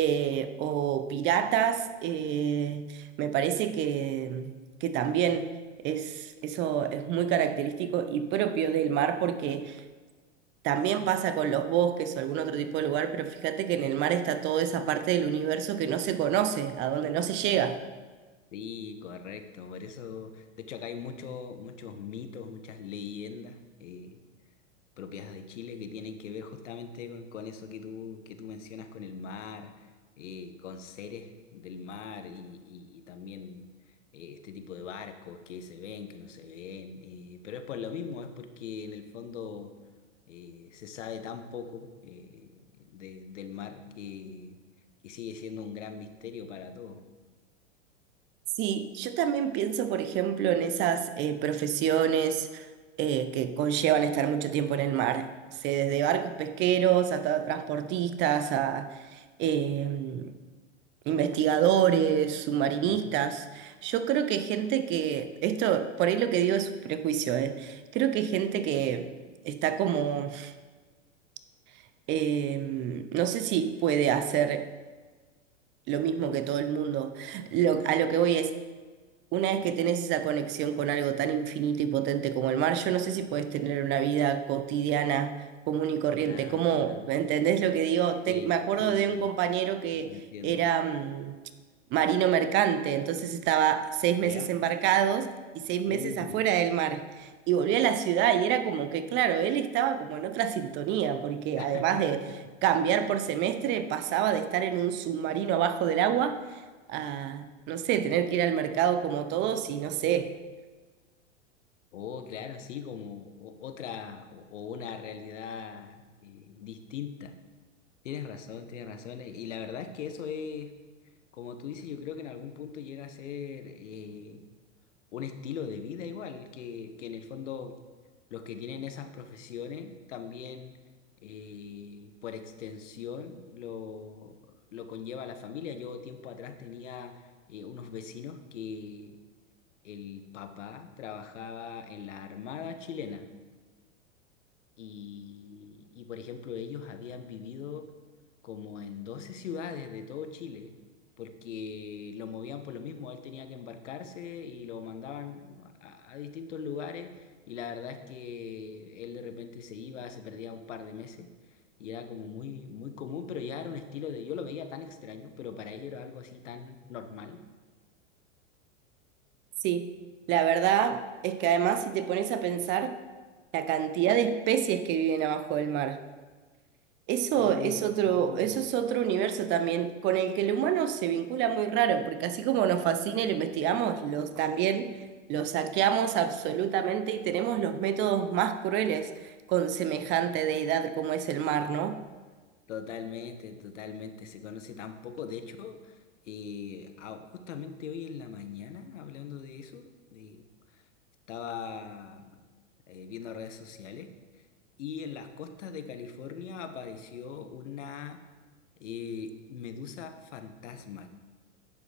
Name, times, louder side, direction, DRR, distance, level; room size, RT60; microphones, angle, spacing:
voice 1, 0.0-4.5 4.8-5.5 5.8-9.8 10.6-17.8 48.6-52.7 53.0-60.3 61.1-69.1 69.4-70.5 72.1-74.7 75.9-78.6 79.3-85.3 85.7-90.1 90.4-91.4 91.9-102.2 102.6-106.4 106.9-110.3 169.6-169.9 170.3-173.0 173.5-176.0 177.1-185.0 185.3-192.0, right 9 dB, 30° right, 11 dB, 0.5 m, -27 dB
voice 2, 18.5-24.2 25.0-29.9 30.2-33.7 34.1-39.7 40.3-44.6 45.0-47.0 62.8-63.2 86.2-87.1 88.3-89.3 89.9-90.6 94.2-94.5 95.9-96.4 101.6-102.0 102.9-103.0 111.9-117.3 118.0-120.7 121.3-124.4 125.1-127.8 128.3-130.8 131.2-134.4 134.7-139.2 139.8-143.3 144.8-147.9 148.4-150.8 151.2-161.3 161.8-167.4 177.4-178.6 192.7-200.4 201.3-202.4 202.9-204.1 204.8-208.2 208.8-211.1, left 7 dB, 70° left, 9 dB, 1.0 m, -40 dB
10.0 x 6.9 x 3.4 m, 1.3 s
hypercardioid pair, 105°, 37 cm